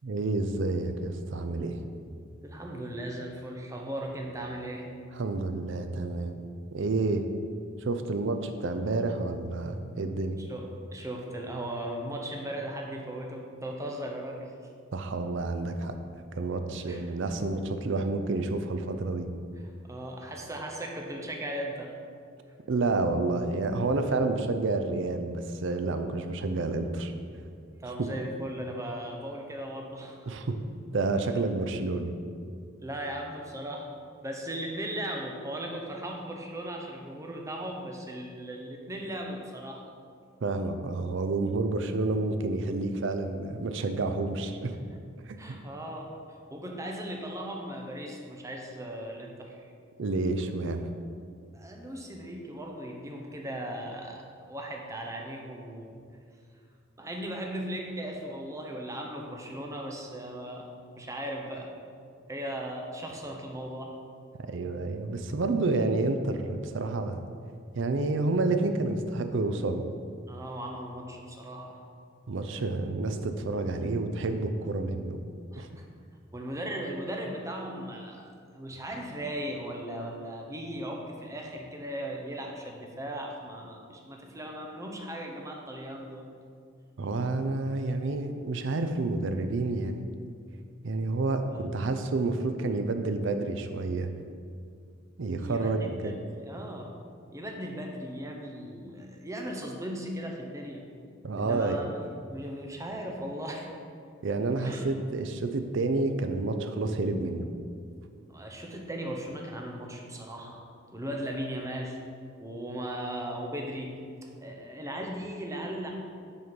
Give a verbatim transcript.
ايه، ازيك يا اسطى؟ عامل ايه؟ الحمد لله زي الفل. اخبارك انت عامل ايه؟ الحمد لله تمام. ايه، شفت الماتش بتاع امبارح ولا ايه الدنيا؟ شو شفت ال- هو ماتش امبارح ده حد يفوته؟ انت بتهزر يا راجل. صح والله، عندك حق. كان ماتش من احسن الماتشات اللي الواحد ممكن يشوفها الفترة دي. اه، حاسس حاسك كنت بتشجع انتر. لا والله، يعني هو انا فعلا بشجع الريال، بس لا، ما كنتش بشجع الانتر. طب زي الفل، انا ب- بقول كده برضه. ده شكلك برشلوني. لا يا عم بصراحة، بس الاتنين لعبوا. هو انا كنت فرحان في برشلونة عشان الجمهور بتاعهم، بس ال... الاتنين لعبوا بصراحة. فاهمك. اه، هو جمهور برشلونة ممكن يخليك فعلا ما تشجعهمش. اه، وكنت عايز اللي يطلعهم باريس، مش عايز آه، الانتر. ليش معنى؟ لويس انريكي برضه يديهم كده واحد على عينيهم و... مع اني بحب فليك يا اخي والله، واللي عامله في برشلونة، بس آه، مش عارف بقى. هي شخصنة الموضوع. ايوه ايوه، بس برضه يعني انتر بصراحة، يعني هما الاتنين كانوا يستحقوا يوصلوا. اه، وعملوا ماتش بصراحة. ماتش الناس تتفرج عليه وتحب الكورة منه. والمدرب المدرب بتاعهم آه، مش عارف رايق ولا ولا بيجي يعك في الاخر كده، يلعب شوية دفاع. ما مش ما تفهم ما منهمش حاجة الجماعة الطليان دول. هو انا يعني مش عارف المدربين، يعني يعني هو كنت حاسه المفروض كان يبدل بدري شوية، يخرج. يبدل بدري، اه. يبدل بدري، يعمل يعمل سسبنس كده في الدنيا. اه، انما م- مش عارف والله. يعني انا حسيت الشوط التاني كان الماتش خلاص هرب منه. الشوط التاني برشلونة كان عامل ماتش بصراحة، والواد لامين يامال وما وبدري. العيال دي العيال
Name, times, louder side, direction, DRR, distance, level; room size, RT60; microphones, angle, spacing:
voice 1, 0.0-1.8 5.1-6.4 6.7-7.3 7.8-10.4 14.9-15.9 16.3-19.3 22.7-27.1 30.3-30.6 30.9-32.1 40.4-44.7 45.3-45.4 50.0-50.9 64.5-67.2 67.8-69.8 72.3-75.2 75.6-75.7 87.0-90.1 90.8-94.1 95.2-96.1 101.2-101.8 104.2-107.4, right 3 dB, 65° right, 8 dB, 0.5 m, -29 dB
voice 2, 2.4-4.9 10.4-14.5 16.9-17.0 19.8-21.9 27.8-30.3 32.8-33.9 34.2-39.9 45.4-46.1 46.5-49.7 51.5-56.0 57.0-60.7 61.0-61.7 62.3-63.9 70.3-71.8 75.5-75.8 76.3-86.3 91.5-91.6 95.4-96.9 97.3-100.8 101.3-103.7 104.6-104.9 108.3-110.6 110.9-112.0 112.4-114.0 114.4-115.9, right 1 dB, 15° right, 0 dB, 0.8 m, -37 dB
6.5 x 4.5 x 5.2 m, 2.2 s
head